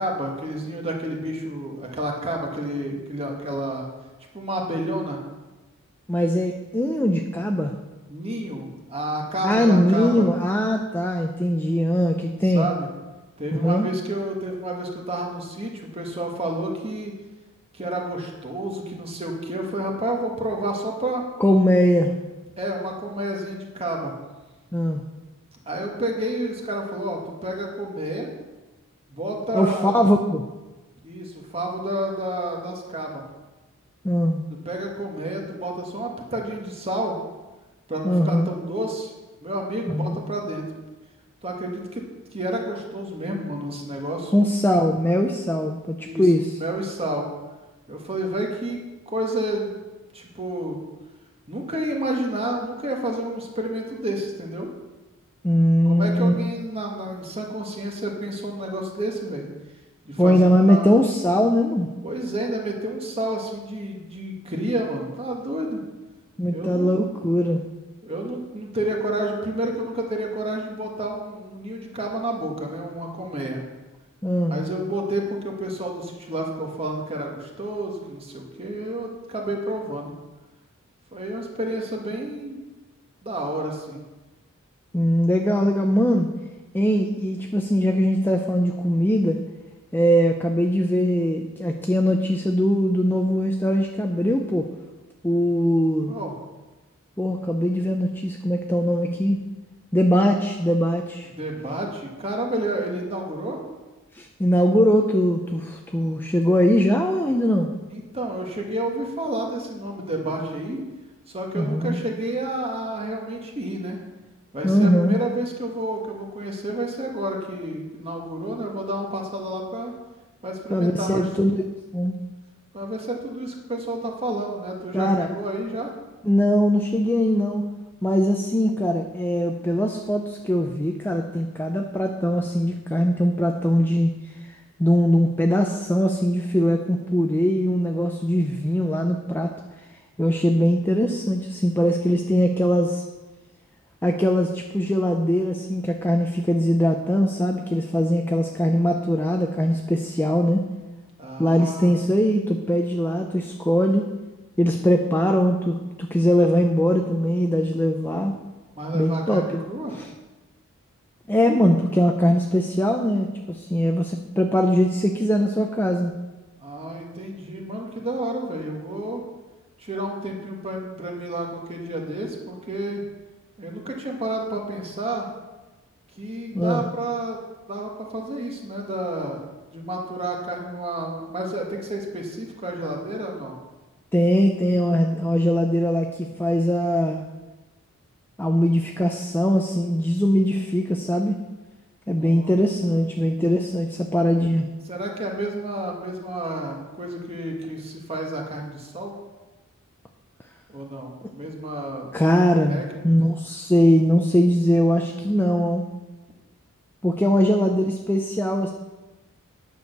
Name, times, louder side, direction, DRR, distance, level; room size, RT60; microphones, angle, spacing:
voice 1, 0.0-3.9 4.3-5.2 8.1-10.3 12.4-12.9 13.4-17.1 17.7-21.2 22.6-24.1 25.7-28.3 29.1-29.9 31.0-33.2 34.6-37.2 37.9-39.1 39.4-40.6 41.4-42.0 42.3-44.3 46.0-46.2 46.6-47.3 47.9-49.8 50.1-50.8 51.5-54.7 55.8-59.5 60.0-60.9 62.0-65.8 66.5-67.0 68.0-73.6 74.5-80.1 81.1-82.6 83.2-84.0 96.1-96.3 101.3-103.6 107.9-110.8 111.3-114.0 114.5-119.9 120.4-121.3 122.7-125.9 151.2-151.9 158.7-160.0 166.6-169.2 169.8-173.0 173.6-175.3 176.1-179.4 179.7-183.5 192.1-193.3 194.8-199.1 200.7-202.1 202.7-203.0, right 1 dB, 25° right, 1 dB, 1.5 m, -30 dB
voice 2, 6.1-7.7 9.4-12.7 13.5-13.9 21.4-22.1 24.7-25.0 29.5-30.4 34.0-34.4 38.0-38.5 39.9-40.2 44.3-46.5 55.4-56.3 60.2-61.9 66.4-67.6 74.2-74.6 84.9-86.3 86.7-89.4 89.9-94.7 95.2-96.2 97.2-99.4 99.9-101.3 104.1-107.7 111.6-112.0 114.6-115.2 120.7-121.6 121.9-122.2 124.9-125.3 126.2-127.7 128.0-134.1 134.8-139.5 140.2-143.0 144.0-150.6 151.4-154.1 154.6-158.3 158.9-159.4 160.0-160.1 161.3-166.1 176.5-176.8 184.1-187.2 188.4-191.4 192.1-194.7 202.1-205.9 207.0-208.7, equal, 10° left, 3 dB, 0.5 m, -21 dB
9.8 x 6.3 x 6.6 m, 1.1 s
head